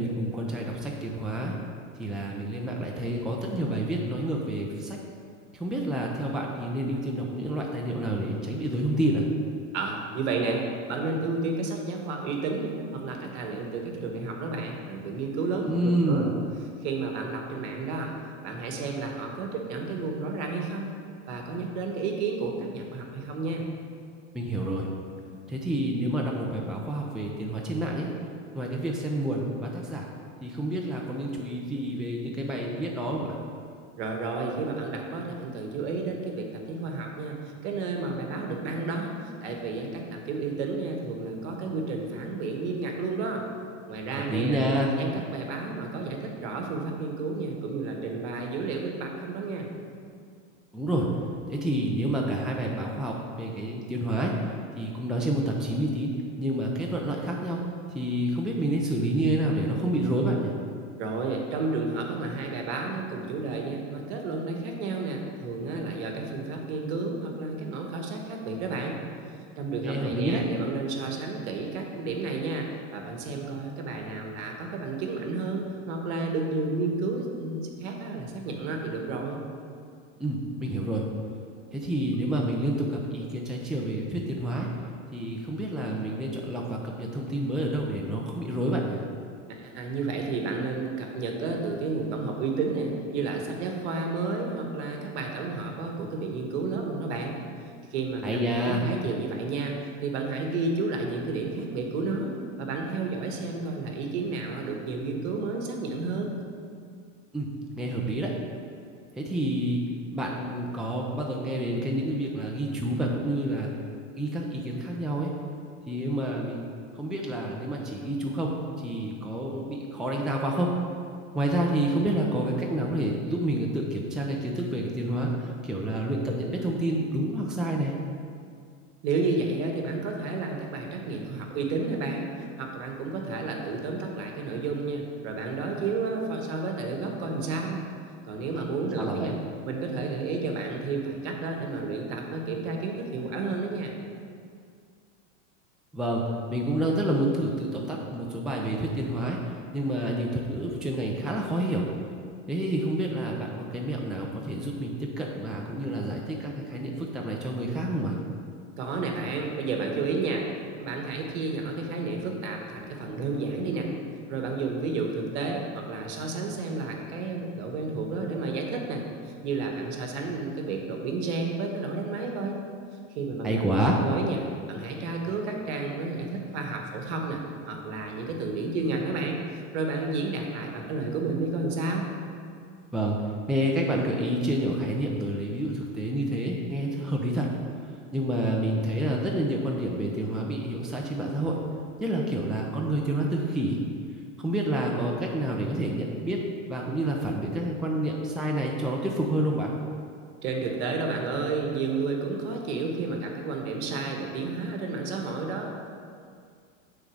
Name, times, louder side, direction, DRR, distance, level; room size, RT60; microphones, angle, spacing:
voice 1, 0.0-1.5 2.0-5.0 5.5-9.3 15.7-16.3 24.3-24.9 25.5-28.1 28.5-30.1 30.4-33.4 44.1-44.9 50.7-51.1 51.5-56.1 56.4-57.6 57.9-60.5 69.8-70.4 80.2-81.0 81.7-84.7 85.1-89.0 98.2-98.8 107.3-107.5 107.8-108.3 109.2-109.8 110.1-113.7 114.2-115.3 115.9-120.7 121.3-127.9 139.0-139.3 145.9-149.4 149.7-151.9 152.5-158.2 173.4-174.0 182.9-183.2 183.5-187.5 188.1-191.6 192.0-193.8 194.4-196.4 196.7-199.7, right 1 dB, ahead, -1 dB, 0.6 m, -28 dB
voice 2, 9.7-16.3 16.8-18.2 18.4-20.9 21.3-23.7 34.0-43.4 43.9-44.6 45.0-49.7 61.0-69.0 69.6-72.7 72.9-79.4 89.5-97.4 97.9-99.7 100.0-106.3 129.0-137.8 138.3-139.4 139.6-143.9 158.8-160.4 160.8-163.9 164.3-172.6 173.1-173.6 174.0-174.4 174.7-177.4 177.7-182.0 200.4-205.7, right 3 dB, 65° right, 2 dB, 1.3 m, -31 dB
6.5 x 3.9 x 6.2 m, 2.2 s
hypercardioid pair, 120°, 37 cm